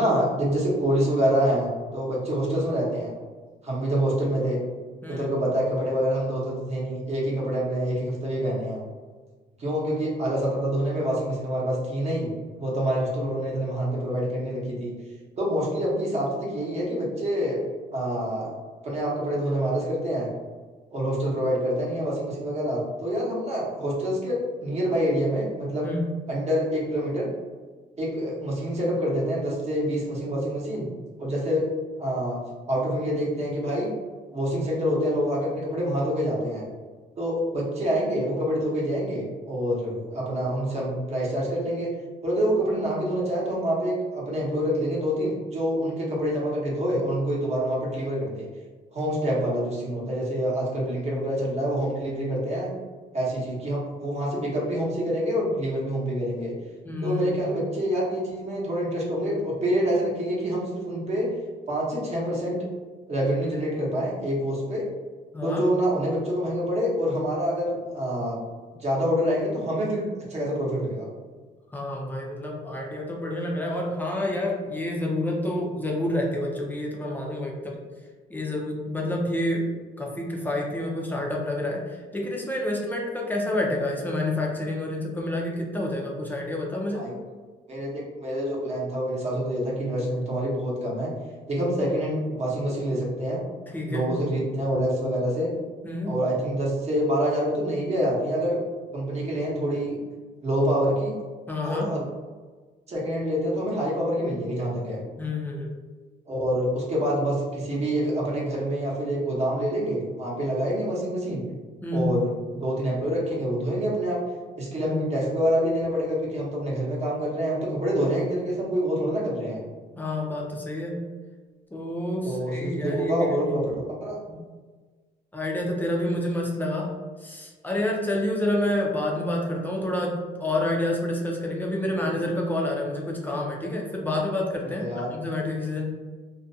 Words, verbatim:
हाँ जै- जैसे पुलिस वगैरह हैं तो बच्चे हॉस्टल्स में रहते हैं। हम भी जब हॉस्टल में थे तो तेरे हम्म। को पता है कपड़े वगैरह हम धोते तो थे नहीं, एक ही कपड़े हमने एक एक हफ्ते भी पहने हैं। क्यों? क्योंकि आलस आता था धोने में, वॉशिंग मशीन हमारे पास थी नहीं। वो तो हमारे हॉस्टल वालों ने इतने महान थे, प्रोवाइड करने रखी थी। तो मोस्टली अपने हिसाब से देख यही है कि बच्चे आ, अपने आप कपड़े धोने में आलस करते हैं और हॉस्टल प्रोवाइड करता नहीं है वॉशिंग मशीन वगैरह। तो यार हम ना हॉस्टल्स के नियर बाई एरिया में, मतलब हम्म। अंडर एक किलोमीटर, एक मशीन सेटअप कर देते हैं, दस से बीस मशीन, वॉशिंग मशीन। और जैसे आउट ऑफ इंडिया देखते हैं कि भाई वॉशिंग सेंटर होते हैं, लोग आके अपने कपड़े वहां धो के जाते हैं। तो बच्चे आएंगे, वो कपड़े धो के जाएंगे और अपना उनसे हम प्राइस चार्ज कर लेंगे। और अगर वो कपड़े ना भी धोना चाहें तो हम वहाँ पे एक अपने एम्प्लॉय रख लेंगे, दो तीन, जो उनके कपड़े जमा करके धोए और उनको दोबारा वहाँ पे डिलीवर कर दे। होम स्टेप वाला जो सीन होता है, जैसे आजकल ब्लिंकिट वगैरह चल रहा है, वो होम डिलीवरी करते हैं। ऐसी चीज की हम वो वहां से पिकअप भी होम से करेंगे और डिलीवर भी होम पे करेंगे। तो मेरे ख्याल में हम्म। बच्चे यार ये चीज में थोड़ा इंटरेस्ट होंगे, और पे रेट ऐसे रखेंगे कि हम सिर्फ उनपे पाँच से छह परसेंट रेवेन्यू जनरेट कर पाए एक वॉच पे। तो हाँ। जो ना उन्हें बच्चों को महंगा पड़े, और हमारा अगर आ, ज्यादा ऑर्डर आएंगे तो हमें फिर अच्छा खासा प्रॉफिट मिलेगा। हाँ भाई, मतलब आइडिया तो बढ़िया लग रहा है। और हाँ यार, ये ज़रूरत तो ज़रूर रहती है बच्चों की, ये तो मैं मानूंगा एकदम। ये ज़रूरत मतलब ये काफ़ी किफ़ायती मेरे को स्टार्टअप लग रहा है। लेकिन इसमें इन्वेस्टमेंट का कैसा बैठेगा? इसमें मैन्युफैक्चरिंग और इन सब का मिला के कितना हो जाएगा? कुछ आइडिया बता मुझे। भाई मेरे देख मेरे जो प्लान था, मेरे हिसाब से तो ये था कि इन्वेस्टमेंट तो हमारी बहुत कम है। देख हम सेकंड हैंड वॉशिंग मशीन ले सकते हैं, ठीक है। लोगों से खरीदते हैं ओएलएक्स वगैरह से। हम्म। और आई थिंक दस से बारह हजार में तो नई भी आ जाती हैं, अगर कंपनी के लिए हैं थोड़ी लो पावर की। हाँ हाँ। और सेकंड हैंड लेते हैं तो हमें हाई पावर की मिल जाएंगी जहां तक है। हम्म हम्म हम्म। और उसके बाद बस किसी भी एक अपने घर में या फिर एक गोदाम ले लेंगे, वहां पे लगाएंगे वॉशिंग मशीन। हम्म। और दो तीन एम्प्लॉय रखेंगे, वो धोएंगे अपने आप। इसके लिए हमें कोई टैक्स वगैरह भी देना पड़ेगा, क्योंकि हम तो अपने घर में काम कर रहे हैं, हम तो कपड़े धो रहे हैं एक तरीके से, हम कोई वो थोड़ा ना कर रहे हैं। हाँ, बात तो सही है। तो तो सही सिर्फ ये यार, ये होगा, भी ओवरऑल प्रॉफिट होगा हमारा। आइडिया तो तेरा भी मुझे मस्त लगा। अरे यार चलिए, जरा मैं बाद में बात करता हूँ थोड़ा, और आइडियाज पे डिस्कस करेंगे। अभी मेरे मैनेजर का कॉल आ रहा है, मुझे कुछ काम है, ठीक है? फिर बाद में बात करते ठीक हैं है यार। आराम से बैठ के किसी दिन।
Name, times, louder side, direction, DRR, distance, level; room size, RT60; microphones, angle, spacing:
voice 1, 0.0-3.1 3.6-4.6 5.1-8.8 9.6-12.3 12.6-14.9 15.4-17.6 17.9-18.5 18.8-20.3 20.9-25.9 26.3-27.3 28.0-30.9 31.2-31.7 32.0-32.4 32.7-33.9 34.3-36.6 37.2-41.9 42.2-48.4 48.9-52.7 53.1-56.5 57.0-61.3 61.7-62.7 63.1-64.9 65.4-68.4 68.8-71.1 86.9-87.1 87.7-91.1 91.5-93.4 93.9-95.5 96.0-98.7 98.9-100.0 100.4-101.1 101.6-102.0 102.9-105.0 106.3-111.4 111.9-114.2 114.6-119.6 122.2-123.6 124.0-124.2 134.6-135.1, equal, 35° right, -5 dB, 0.8 m, -26 dB
voice 2, 56.8-57.5 65.3-65.6 71.7-77.8 78.3-79.7 80.0-87.1 93.7-94.1 95.8-96.1 101.5-101.9 105.2-105.7 111.8-112.2 114.8-115.0 120.0-121.0 121.7-123.6 124.3-124.4 125.3-126.9 127.2-135.9, left 1 dB, 10° left, -1 dB, 0.5 m, -28 dB
2.4 x 2.1 x 2.6 m, 1.4 s
cardioid pair, 120°, 18 cm